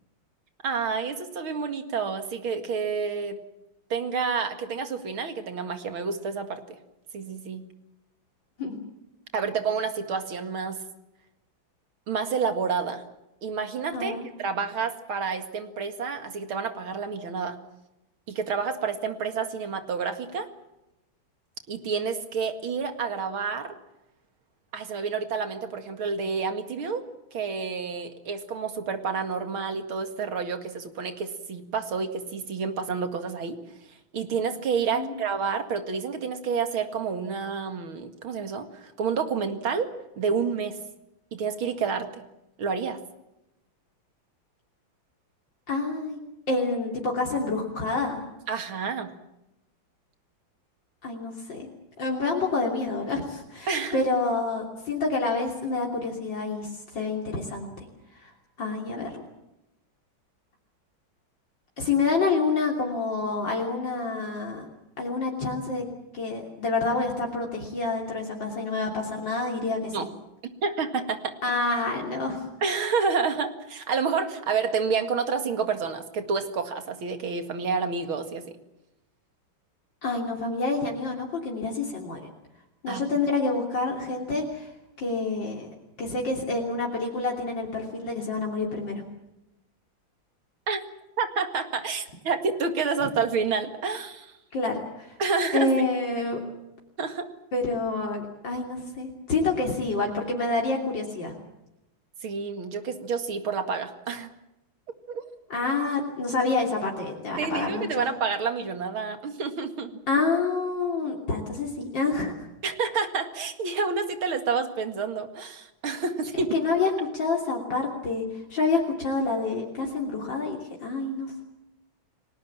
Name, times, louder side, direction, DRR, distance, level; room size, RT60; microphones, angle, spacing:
voice 1, 0.6-3.4 3.9-6.8 7.1-7.6 9.3-10.8 12.1-13.0 13.4-17.6 18.3-20.5 21.7-23.8 24.7-27.0 27.3-33.6 34.1-39.9 40.2-40.8 41.3-42.2 42.6-43.0 48.5-49.1 53.7-54.0 69.9-70.1 70.6-71.3 72.6-78.4 82.9-83.0 90.7-90.8 91.2-94.3 95.2-95.7 97.0-97.3 102.2-104.3 105.1-105.3 107.4-109.9 112.6-116.5, right 5 dB, 90° right, 7 dB, 2.8 m, -29 dB
voice 2, 13.9-14.3 34.9-35.1 45.7-46.2 46.5-48.2 51.0-51.7 52.0-57.8 58.2-58.3 58.6-59.2 61.8-64.6 65.0-65.8 66.1-70.1 71.4-72.5 80.0-82.2 82.8-84.7 85.0-85.7 86.0-89.0 94.5-95.2 95.5-96.4 97.5-101.4 105.5-108.0 110.1-112.5 116.3-121.4, left 3 dB, 65° left, -1 dB, 3.7 m, -28 dB
30.0 x 20.0 x 7.3 m, 0.91 s
omnidirectional pair, 2.2 m